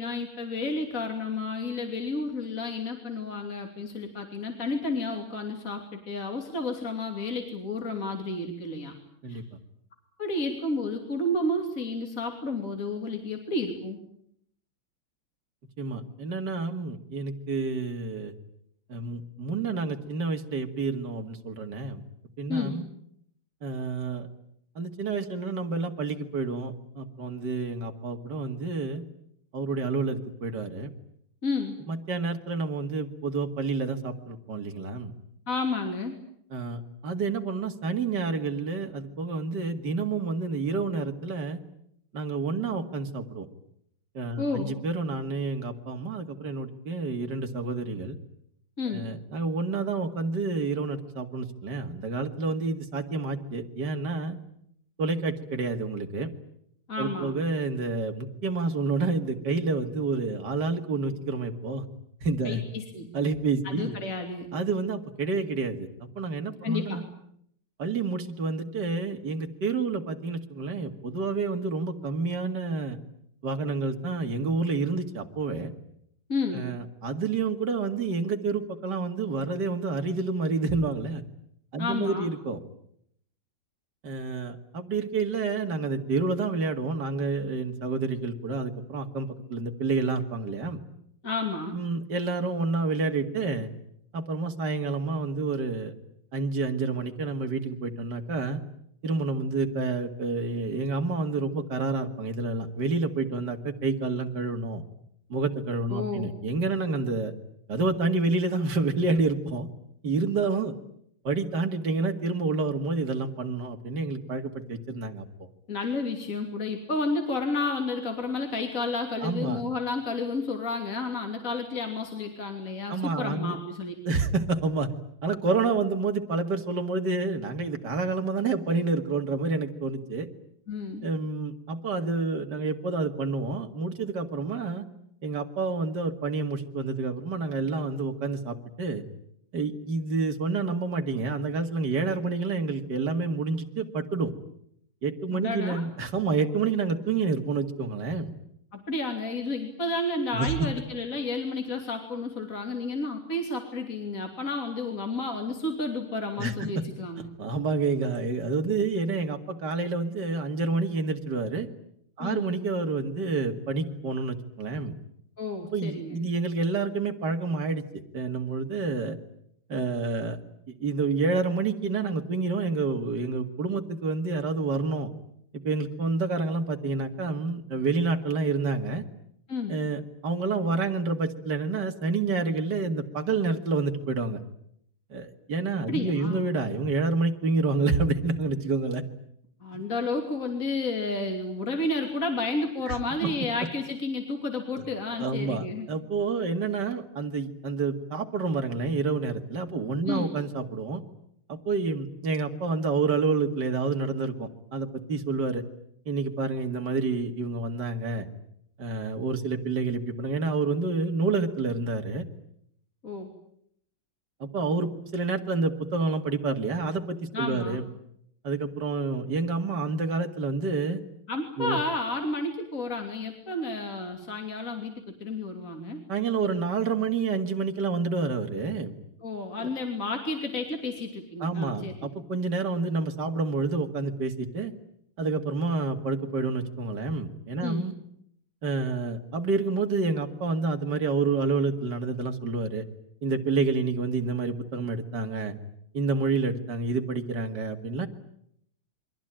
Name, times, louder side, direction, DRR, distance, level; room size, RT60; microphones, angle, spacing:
voice 1, 0.0-8.9 9.3-9.4 10.2-14.0 22.5-22.8 31.4-31.8 35.5-36.2 44.4-44.8 48.8-49.1 56.9-57.3 62.4-63.1 63.6-64.5 66.6-67.0 76.3-76.6 81.8-82.3 91.2-91.8 105.9-106.3 115.7-123.9 130.7-131.1 145.3-145.8 148.7-157.3 162.2-162.5 165.4-166.3 179.5-179.8 185.9-186.4 189.6-195.9 200.1-200.3 213.0-213.3 217.3-217.8 221.3-226.0 229.2-231.9 237.6-237.9, left 2 dB, 35° left, 4 dB, 3.2 m, -31 dB
voice 2, 15.8-18.3 18.9-22.0 22.4-22.8 23.6-24.3 24.8-29.0 29.5-30.9 31.9-35.1 36.5-41.6 42.1-43.5 44.1-48.2 48.9-54.4 55.0-56.3 57.0-61.9 62.2-62.6 63.1-64.0 64.5-65.9 66.2-67.1 67.8-73.0 73.4-75.7 76.5-81.2 81.7-82.6 84.0-90.8 91.7-93.7 94.1-95.9 96.3-98.6 99.0-104.8 105.3-107.3 107.7-109.7 110.0-110.7 111.2-115.3 119.2-119.6 122.9-123.6 124.0-124.9 125.2-130.3 131.0-134.8 135.2-139.0 139.5-144.3 145.0-148.3 150.3-150.7 156.4-156.9 157.4-161.7 162.2-164.9 165.7-167.8 168.1-169.2 169.7-170.4 170.8-175.1 175.6-179.0 179.7-184.4 185.1-189.0 189.7-189.8 192.9-193.0 193.2-193.3 195.2-201.0 201.5-205.6 206.1-208.3 208.8-212.2 214.4-217.8 218.4-221.0 221.6-221.8 226.1-228.9 229.6-229.7 231.4-234.7 235.2-237.9 238.6-242.8 243.2-245.5 245.9-248.1, right 4 dB, 50° right, 4 dB, 2.7 m, -29 dB
28.5 x 23.0 x 9.0 m, 0.72 s
omnidirectional pair, 2.4 m